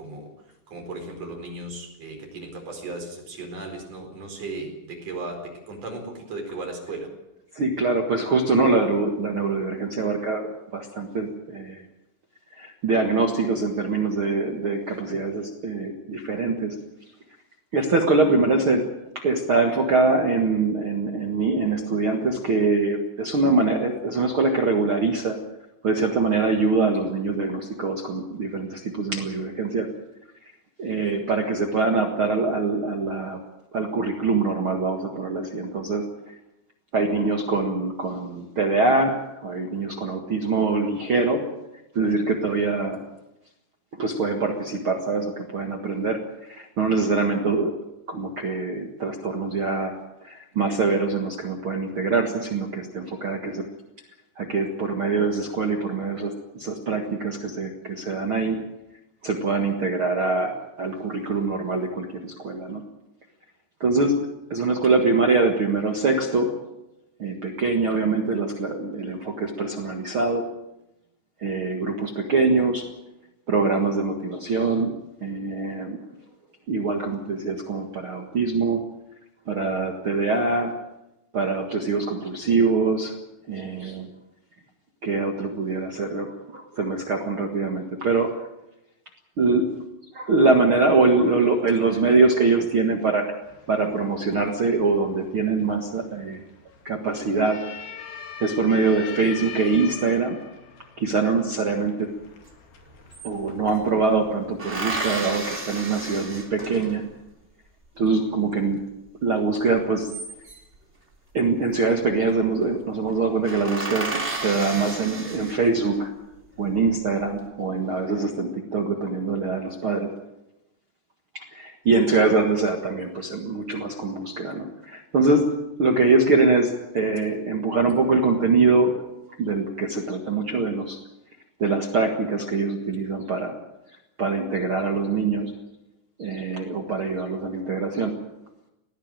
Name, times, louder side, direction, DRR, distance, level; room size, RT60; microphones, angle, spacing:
voice 1, 0.0-7.1 114.8-114.9, right 2 dB, 35° right, 3 dB, 5.4 m, -36 dB
voice 2, 7.5-11.8 12.6-16.7 17.7-18.8 19.2-25.4 25.8-29.9 30.8-33.4 33.7-36.3 36.9-41.4 41.9-43.0 43.9-47.7 48.1-49.9 50.2-53.6 54.4-58.6 59.2-62.8 63.8-64.1 64.5-66.5 67.2-70.4 71.4-72.8 73.5-74.9 75.2-76.0 76.7-78.8 79.5-80.7 81.3-83.1 83.5-84.1 85.0-88.5 89.4-89.7 90.1-93.3 93.7-96.4 96.8-97.6 98.4-100.4 101.0-102.1 103.2-107.0 108.0-108.8 109.2-110.1 111.3-116.1 116.6-120.1 121.3-125.5 125.8-128.9 129.4-131.0 131.6-133.5 134.2-135.5 136.2-138.2, right 3 dB, 65° right, 3 dB, 1.3 m, -23 dB
sound 1, 93.4-104.7, left 8 dB, 60° left, 4.0 m, -43 dB
sound 2, 102.5-102.6 102.8-103.8 104.6-107.1 109.8-110.8 111.9-112.3 112.6-112.7 113.1-113.2 113.4-116.0 116.6-117.2, right 3 dB, 15° right, 2.8 m, -33 dB
20.0 x 16.0 x 9.1 m, 0.91 s
omnidirectional pair, 5.1 m